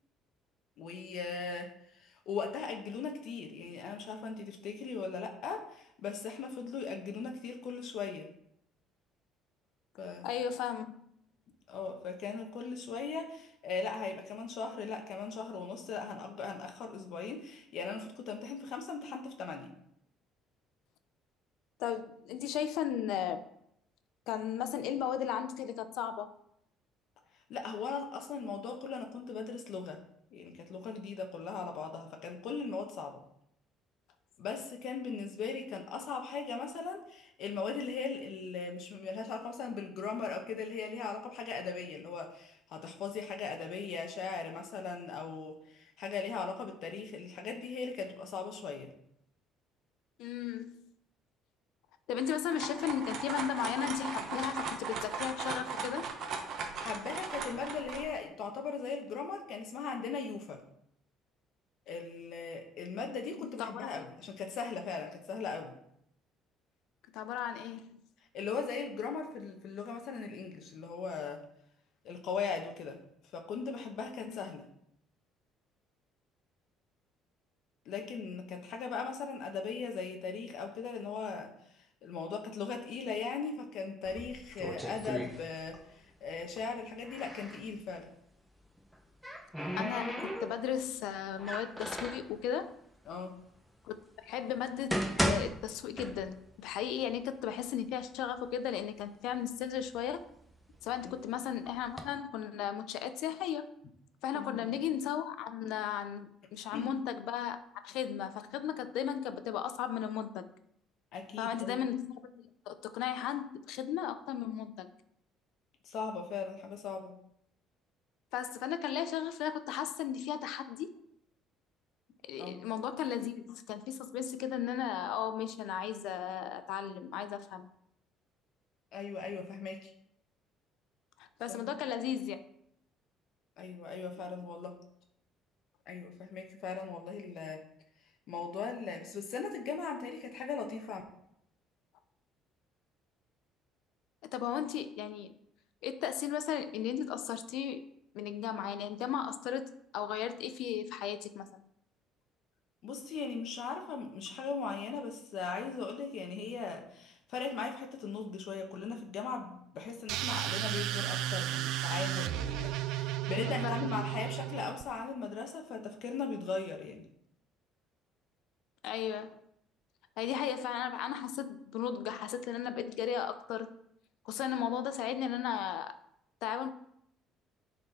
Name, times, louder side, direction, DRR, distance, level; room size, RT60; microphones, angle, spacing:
voice 1, 0.8-8.3 10.0-10.3 11.7-19.7 27.5-30.0 30.3-33.2 34.4-48.9 56.8-60.6 61.9-65.7 68.3-71.5 72.0-73.0 73.3-74.7 77.8-81.5 82.0-88.1 93.1-93.4 101.0-101.2 104.3-104.8 106.7-106.9 111.1-111.8 115.8-117.2 122.4-122.6 128.9-129.9 131.5-131.8 133.6-134.8 135.9-137.6 138.3-141.0 152.8-167.0, left 5 dB, 55° left, 4 dB, 1.1 m, -39 dB
voice 2, 10.2-11.0 21.8-23.4 24.3-26.3 50.2-50.8 52.1-56.1 63.6-63.9 67.1-68.0 74.3-74.4 89.8-92.7 93.8-93.9 94.3-100.2 100.8-103.7 104.2-110.5 111.4-114.9 118.3-120.9 122.3-127.7 131.2-132.4 144.2-145.3 145.8-147.8 148.1-151.6 163.3-163.8 168.8-169.4 170.2-173.7 174.2-175.9 176.4-176.7, left 9 dB, 75° left, 11 dB, 0.5 m, -36 dB
sound 1, 52.2-58.0, right 5 dB, 50° right, 1.0 m, -38 dB
sound 2, 84.0-85.9 86.2-87.7 88.8-90.8 91.4-92.3 93.1-93.2 93.8-93.9 94.6-96.6 96.9-97.0 97.7-97.8 98.2-98.8 99.3-101.0 101.7-102.0, equal, ahead, 0.8 m, -36 dB
sound 3, 160.1-164.8, right 13 dB, 75° right, 0.4 m, -34 dB
10.5 x 4.3 x 4.2 m, 0.73 s
cardioid pair, 170°, 0 cm